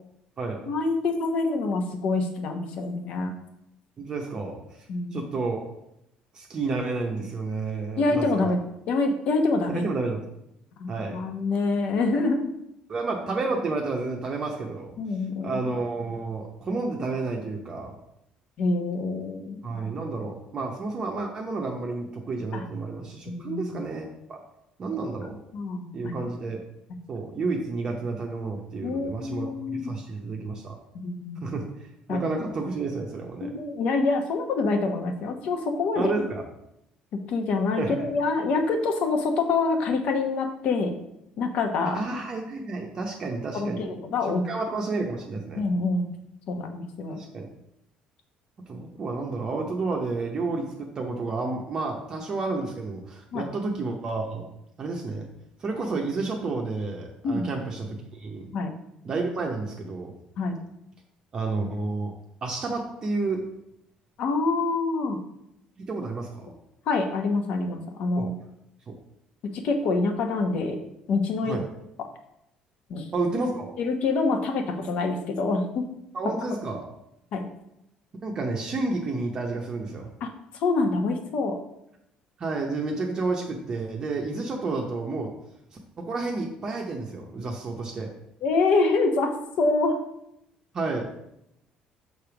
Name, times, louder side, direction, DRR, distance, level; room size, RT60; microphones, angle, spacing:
voice 1, 0.7-3.3 4.9-5.2 8.0-8.6 8.9-9.8 10.8-12.5 15.0-15.6 18.6-19.6 22.5-22.6 23.3-23.7 25.5-26.2 28.8-30.0 30.9-31.4 32.1-32.3 33.4-36.1 37.3-40.9 41.4-42.0 43.5-44.4 45.5-46.0 46.5-47.2 53.3-53.5 57.2-57.5 58.5-58.7 60.4-60.5 64.2-65.2 66.9-68.3 69.4-70.8 71.1-71.6 72.9-73.1 73.8-75.8 77.3-77.4 80.2-81.6 88.4-90.0, left 3 dB, 55° left, 6 dB, 1.0 m, -26 dB
voice 2, 4.0-4.6 5.1-5.7 6.3-8.5 9.7-10.2 10.9-11.2 12.1-12.2 12.9-14.9 15.4-17.9 19.6-24.4 24.8-25.3 25.9-26.6 27.1-30.7 31.4-31.6 32.1-33.5 35.9-36.4 37.8-38.0 41.8-43.8 44.4-45.6 47.1-47.5 48.7-54.5 54.8-55.3 55.6-58.5 59.0-60.1 61.3-62.1 62.4-63.4 65.8-66.5 68.2-68.3 68.9-69.0 71.4-71.6 73.1-73.8 76.1-76.8 78.2-80.1 82.4-85.3 85.7-88.1 90.7-91.0, right 3 dB, 30° right, 1 dB, 0.7 m, -30 dB
6.5 x 3.4 x 5.8 m, 0.81 s
cardioid pair, 170°, 2 cm